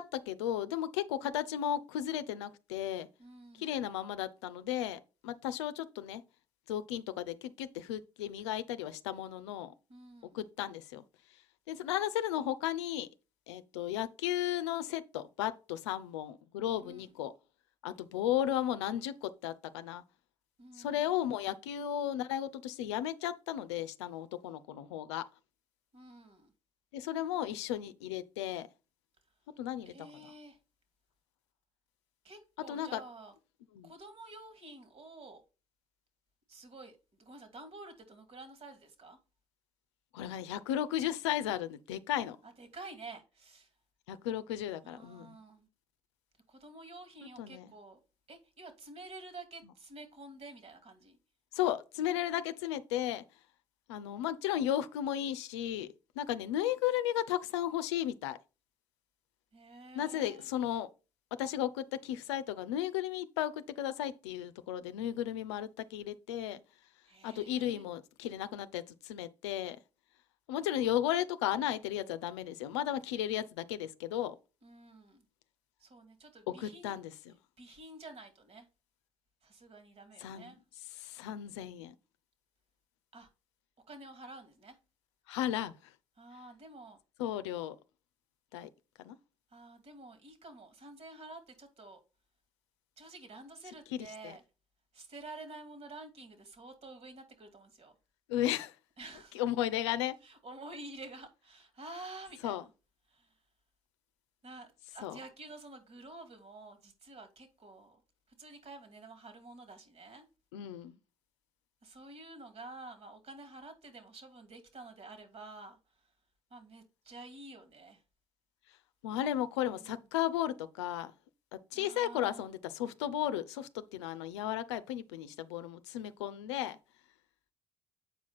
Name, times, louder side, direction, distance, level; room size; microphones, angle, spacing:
voice 1, 0.0-3.1 3.6-6.2 6.7-9.7 10.3-11.0 11.7-13.1 13.5-17.3 17.8-20.0 20.8-25.2 26.9-28.7 29.6-29.9 32.7-33.0 33.8-33.9 40.1-42.4 44.1-45.4 47.4-47.7 51.5-53.2 53.9-55.9 56.2-58.4 59.9-60.9 61.4-66.6 67.2-69.8 70.5-74.3 76.6-77.1 80.2-80.5 81.0-81.9 85.3-85.7 87.2-87.8 88.5-88.7 89.0-89.2 93.9-94.1 98.3-98.7 99.4-100.2 102.4-102.6 105.0-105.2 110.5-111.0 119.0-121.1 121.5-126.8, left 12 dB, 90° left, 0.5 m, -34 dB
voice 2, 3.2-3.8 9.9-10.4 16.8-17.1 20.6-21.2 25.9-26.5 29.8-30.6 32.2-33.3 33.8-35.4 36.5-39.2 42.4-43.7 44.8-45.7 46.5-48.0 48.3-51.2 59.5-60.5 67.0-67.9 74.6-75.3 75.8-76.9 77.6-78.7 79.4-80.6 83.1-83.3 83.9-84.8 86.2-87.0 89.5-92.0 93.0-94.4 94.9-98.0 99.0-99.4 100.2-102.7 103.1-103.4 104.4-108.0 108.3-110.3 111.8-116.1 116.5-118.0 119.7-120.0 121.7-122.5, right 2 dB, 50° right, 2.4 m, -50 dB
7.9 x 4.8 x 4.1 m
hypercardioid pair, 60°, 14 cm